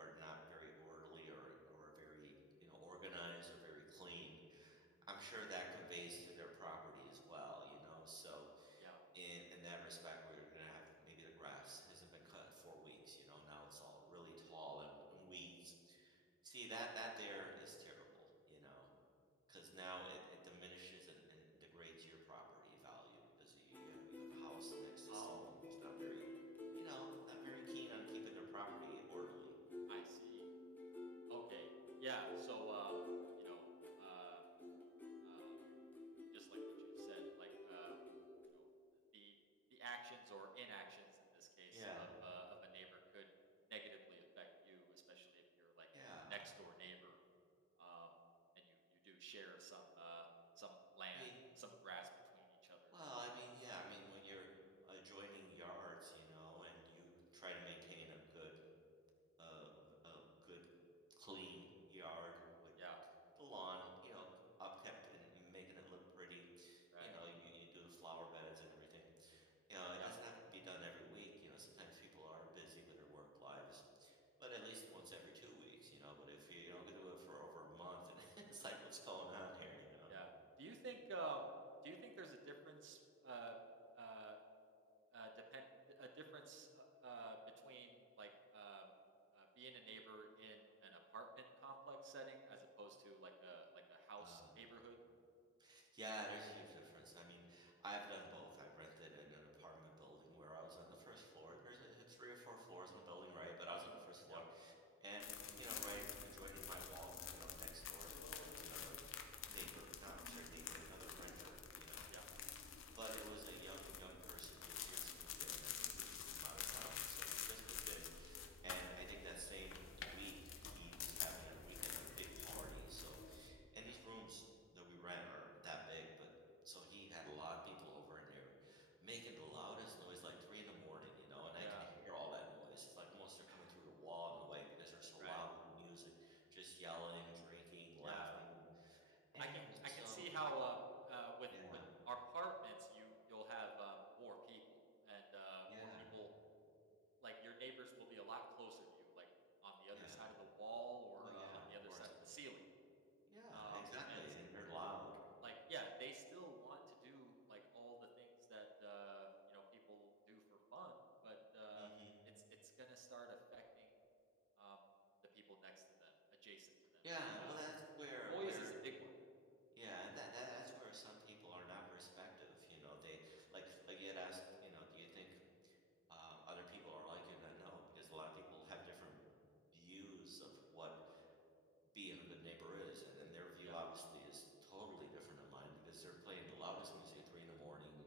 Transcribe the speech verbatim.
are not very orderly or or very, you know, organized or very clean, I'm sure that conveys to their property as well, you know? So Yeah. in in that respect, we're gonna have maybe the grass hasn't been cut in four weeks, you know, now it's all really tall and and weeds. See, that that there is terrible, you know, because now it it diminishes and and degrades your property value because you you have you have a house next to someone Oh, who's not very, you know, not very keen on keeping their property orderly. I see. Okay. Yeah. So, uh, you know, uh, uh, just like what you said, like, uh, you know, the the actions or inactions in this case of Yeah. uh, of a neighbor could negatively affect you, especially if you're like a Yeah. next door neighbor, um, and you you do share some uh, some I land, mean some grass between each other. well, I mean, yeah, I mean, when you're adjoining yards, you know, and you try to maintain a good uh, a good clean yard with Yeah. the lawn, you know, upkept and and making it look pretty. You Right. know, you you do the flower beds and everything. You know, it doesn't Yeah. have to be done every week, you know, sometimes people are busy with their work lives, but at least once every two weeks, you know, but if you don't do it for over a month, and it's like, "What's going on here?" You know? Yeah. Do you think um, do you think there's a difference uh, uh, uh, depend a difference uh, between like um, uh, being a neighbor in an apartment complex setting as opposed to like a like a house Um neighborhood? Yeah, there's a huge difference. I mean, I've done both. I've rented in an apartment building where I was on the first floor. There's a, three or four floors in the building, right? But I was on the first floor, Yep. and you know, right adjoining my wall, you know, next door as well was another neighbor, not necessarily neighbor, another renter, you know. Yeah. But it was a young, young person who just moved in and moved from out of town, so he just moved in. And I think that same week he was having a weekend a big party. So, and these rooms that we rent are that big, but so he had a lot of people over and they were making the loudest noise like three in the morning, you know, and I Yeah. can hear all that noise. It's like almost they're coming through the wall in a way because they're so Right. loud with the music, just yelling, drinking, Yeah. laughing. I can And I can see so, how uh, uh, with with yeah, apartments you you'll have um, more people and uh, more yeah, people like your neighbors will be a lot closer to you, like on the other yeah. side of the wall or Oh uh, yeah, on the of other side course. of the ceiling. Yeah, Um, exactly. and And they're loud. like yeah, they still want to do like all the things that uh, you know people do for fun, but uh, hmm it's it's gonna start affecting um, the people next to them, adjacent to them. Yeah, well, Uh, that's where noise is a where big one. Yeah, and that, that that's where some people are not respective. You know, they like like you had asked. You know, do you think uh, other people are like you? And I know because a lot of people have different views of what being a good neighbor is, and, and their view Yeah. obviously is totally different than mine because they're playing the loudest music at three in the morning,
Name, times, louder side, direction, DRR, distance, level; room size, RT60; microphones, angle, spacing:
voice 1, 0.0-2.3 2.6-18.9 19.5-25.5 25.8-26.2 26.7-29.5 41.7-42.1 45.9-46.5 51.1-51.3 52.9-54.5 54.8-58.7 59.4-60.6 61.2-62.7 63.4-64.3 64.6-80.1 94.2-94.5 95.6-105.3 105.6-112.5 112.9-124.5 124.7-126.3 126.6-140.3 141.5-141.8 145.7-146.0 149.9-150.2 151.2-152.1 153.3-155.2 161.7-162.1 167.0-168.7 169.8-175.4 175.6-175.8 176.1-179.4 179.7-181.3 181.9-188.0, right 1 dB, 20° right, 0 dB, 1.7 m, -55 dB
sound 1, 23.7-38.5, left 2 dB, 10° left, 1.2 m, -54 dB
voice 2, 25.1-25.5 29.9-30.5 31.3-31.7 32.0-33.0 33.4-33.7 34.0-34.4 35.2-35.6 36.3-38.0 38.5-38.6 39.1-39.3 39.7-41.1 41.3-43.3 43.7-45.9 46.3-47.2 47.8-48.1 48.7-48.8 49.0-50.3 50.6-51.3 51.6-52.9 62.8-63.0 66.9-67.1 70.0-70.1 80.1-80.3 80.6-81.5 81.8-83.6 84.0-84.4 85.1-87.4 87.6-88.9 89.3-95.0 104.3-104.4 112.1-112.2 123.8-124.0 131.6-131.9 133.5-133.8 135.2-135.4 138.0-138.4 139.4-141.8 142.1-146.3 147.2-149.3 149.6-152.6 153.5-153.8 154.1-154.2 155.4-161.0 161.2-161.9 162.6-163.9 164.6-164.8 165.3-166.1 166.4-167.0 167.4-167.6 168.3-169.1 183.6-183.8, right 3 dB, 65° right, 4 dB, 0.8 m, -53 dB
sound 2, 105.2-123.5, left 7 dB, 80° left, 1.1 m, -51 dB
13.0 x 10.5 x 4.8 m, 2.4 s
head